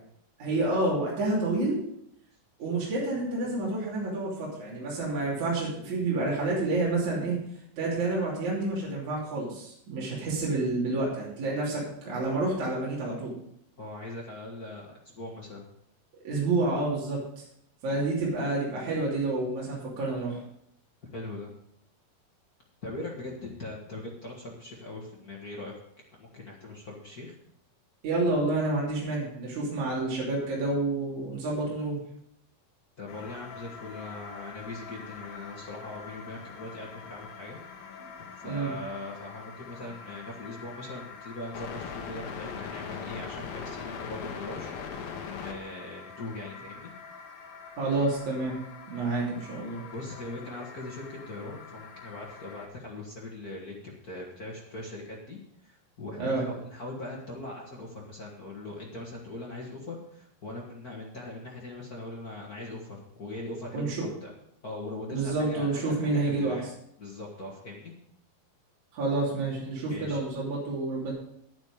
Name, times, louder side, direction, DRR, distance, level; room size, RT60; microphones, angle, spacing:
voice 1, 0.4-1.8 2.6-7.4 7.8-13.3 16.2-17.4 17.8-20.4 28.0-32.0 38.4-38.7 47.8-48.5 48.9-49.8 56.2-56.4 63.7-64.0 65.1-66.6 68.9-71.1, right 2 dB, 50° right, -6 dB, 4.1 m, -29 dB
voice 2, 13.8-15.6 21.1-21.5 22.8-25.7 26.2-27.3 33.0-37.6 38.4-46.9 49.0-49.1 49.9-53.8 54.0-64.3 64.6-66.7 67.0-67.9 69.9-70.2, left 2 dB, 50° left, -3 dB, 1.1 m, -40 dB
sound 1, 33.1-52.7, left 6 dB, 70° left, 3.0 m, -43 dB
10.5 x 10.5 x 4.9 m, 0.73 s
omnidirectional pair, 4.6 m